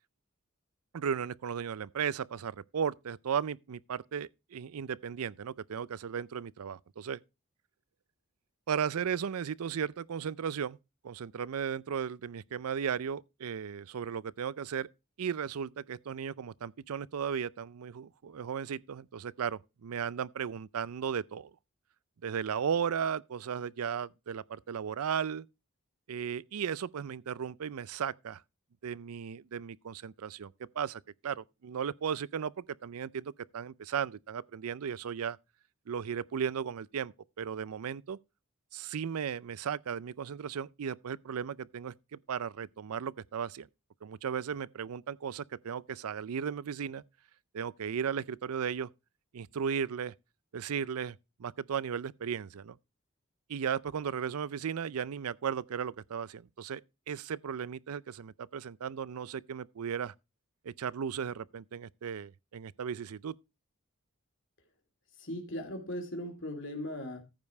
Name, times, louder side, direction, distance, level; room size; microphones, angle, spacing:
voice 1, 0.9-7.2 8.7-10.8 11.0-14.9 15.2-21.5 22.2-25.5 26.1-28.4 28.8-35.4 35.9-38.2 38.7-43.7 44.0-47.0 47.5-48.9 49.3-50.1 50.5-52.8 53.5-56.8 57.1-60.1 60.6-63.3, right 7 dB, 85° right, 0.4 m, -35 dB
voice 2, 65.2-67.2, left 1 dB, 55° left, 3.0 m, -38 dB
14.5 x 5.3 x 4.6 m
head